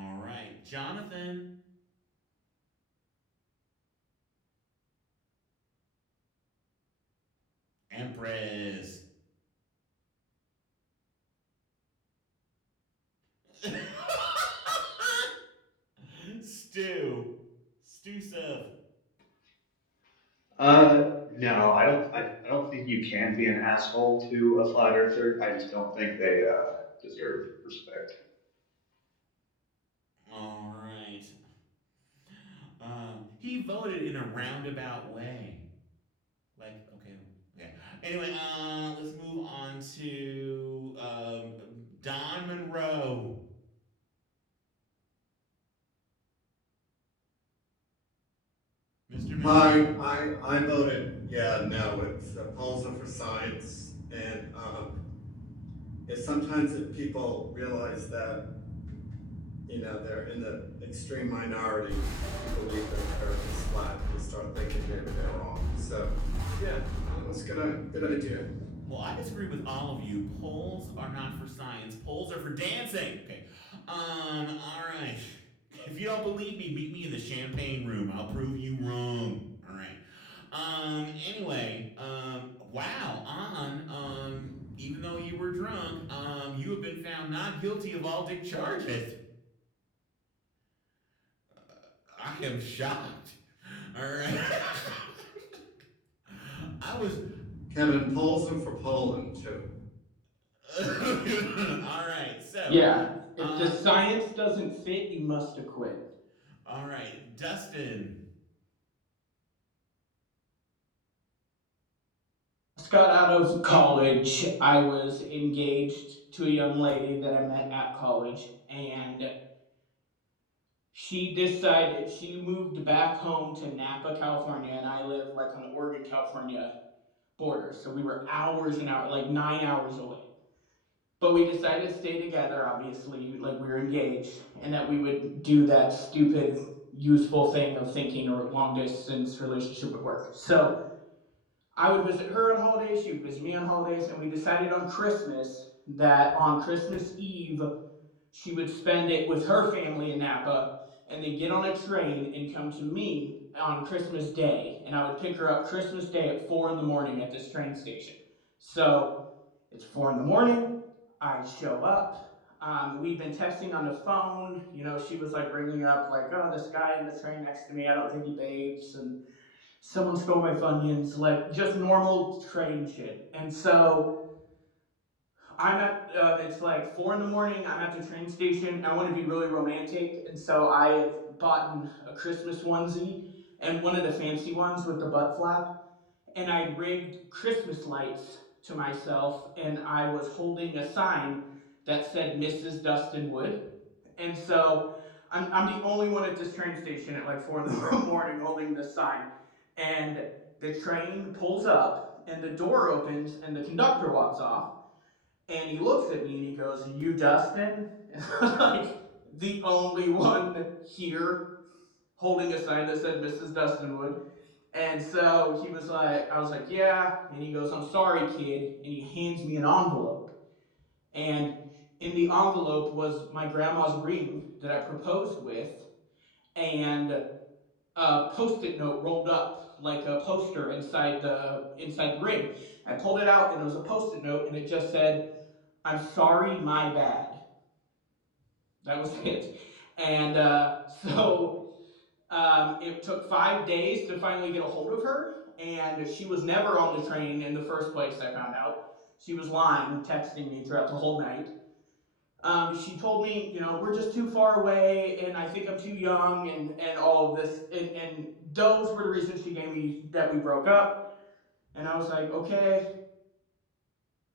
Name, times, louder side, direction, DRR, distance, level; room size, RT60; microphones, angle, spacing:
voice 1, 0.0-1.5 7.9-9.0 13.5-15.3 16.0-17.2 18.0-18.7 30.3-31.2 32.3-35.6 36.6-36.7 37.0-37.3 37.5-43.3 49.1-49.9 68.9-75.3 75.7-84.5 84.8-89.0 92.1-93.3 93.6-95.4 96.3-97.4 100.6-103.1 103.4-103.8 106.4-108.1, right 1 dB, 65° right, -1 dB, 0.7 m, -36 dB
voice 2, 20.6-21.1 21.4-26.7 27.0-27.4 27.6-28.0, left 1 dB, 40° left, 3 dB, 0.4 m, -24 dB
voice 3, 49.1-71.5 84.0-85.2 85.9-86.3 96.5-96.8 97.6-99.8, left 1 dB, 15° left, -5 dB, 0.8 m, -32 dB
Unknown and very loud sound..., 61.9-67.4, equal, 15° right, 0.5 m, -33 dB
voice 4, 102.7-103.0 103.4-105.4 105.7-105.9 112.8-116.0 116.3-119.3 120.9-126.7 127.4-130.2 131.2-136.7 136.9-140.7 141.8-145.6 145.9-147.7 148.3-150.6 151.1-158.1 158.7-159.1 159.9-160.7 161.2-162.0 162.6-169.1 169.8-174.0 175.6-181.1 181.4-183.1 183.6-185.6 186.3-188.4 188.6-189.3 189.6-191.4 191.9-193.5 194.2-194.8 195.3-199.2 199.8-200.2 200.6-201.9 202.3-204.6 205.5-207.8 208.1-208.8 209.3-211.4 212.2-214.1 214.7-220.2 221.1-221.5 222.0-225.6 226.6-227.2 228.0-229.4 229.8-235.2 235.8-237.2 238.8-241.5 242.3-245.2 245.6-248.7 249.2-251.4 252.4-260.8 261.7-262.8, equal, 90° right, -3 dB, 1.2 m, -28 dB
2.7 x 2.2 x 2.5 m, 0.76 s
head